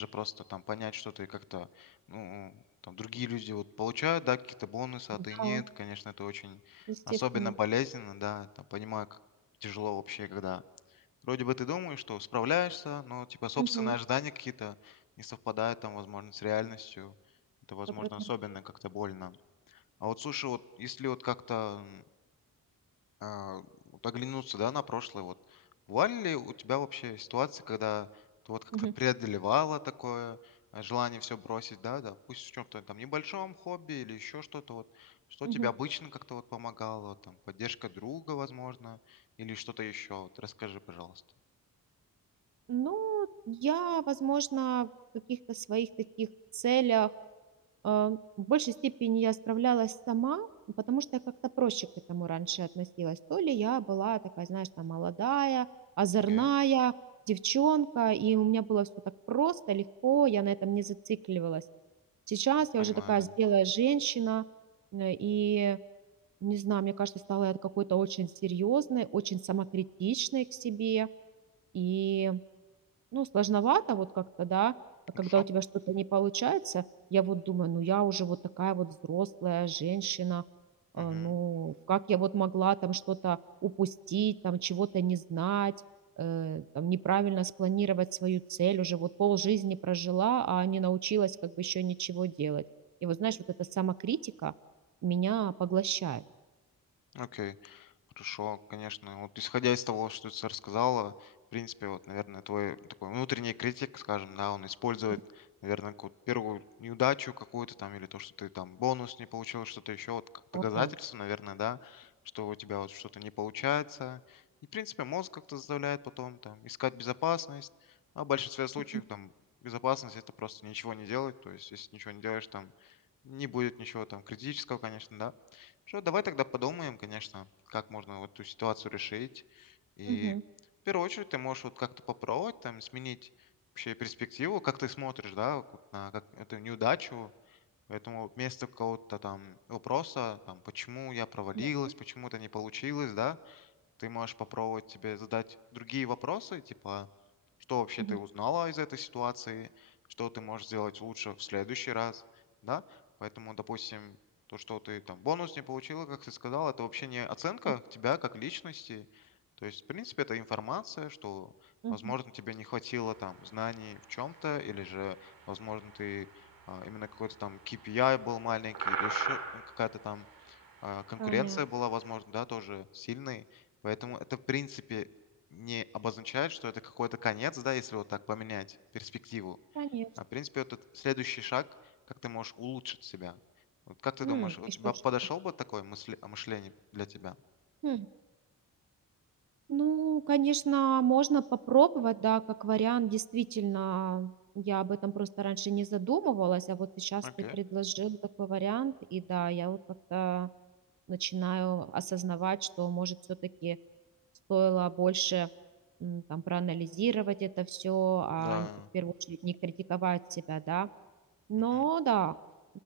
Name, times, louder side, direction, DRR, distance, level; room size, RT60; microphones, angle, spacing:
voice 1, 0.0-2.5 2.9-9.1 9.6-10.6 11.2-17.1 17.7-19.4 19.7-22.0 23.2-23.6 24.0-28.1 28.5-41.1 56.3-56.5 62.8-63.3 75.1-75.4 81.0-81.4 97.1-102.8 103.0-110.2 110.5-112.1 112.3-114.4 114.7-117.7 118.2-119.3 119.6-123.0 123.2-130.3 130.9-131.9 132.2-133.2 133.8-135.6 135.9-137.3 137.9-143.7 144.0-145.4 145.7-147.1 147.7-152.2 152.6-154.2 154.5-159.3 159.6-161.5 161.9-175.1 175.5-179.6 180.2-181.6 182.2-183.4 184.0-187.3 197.2-197.6 208.4-208.9 211.7-211.8, left 11 dB, 70° left, 20 dB, 0.8 m, -36 dB
voice 2, 6.9-7.5 13.6-13.9 28.7-28.9 35.4-35.7 42.7-44.9 45.3-46.3 46.5-47.1 47.8-50.5 50.9-51.2 51.6-55.7 56.0-56.9 57.3-58.9 59.3-61.6 62.3-64.5 64.9-65.8 66.4-71.1 71.7-72.4 73.1-74.7 75.2-76.8 77.1-80.4 81.0-85.7 86.2-92.6 93.0-94.5 95.0-96.2 110.5-110.9 130.1-130.4 141.5-141.7 148.1-148.2 161.8-162.1 171.2-171.6 179.8-180.1 184.2-184.9 187.8-188.1 189.7-197.3 197.5-199.8 200.1-200.5 201.1-203.2 203.6-203.8 204.5-205.5 206.0-208.7 208.9-210.9 211.5-212.4, right 10 dB, 55° right, 19 dB, 0.7 m, -30 dB
sound 1, 163.0-172.2, right 6 dB, 90° right, 4.7 m, -42 dB
30.0 x 17.5 x 8.6 m, 1.2 s
cardioid pair, 95°, 35 cm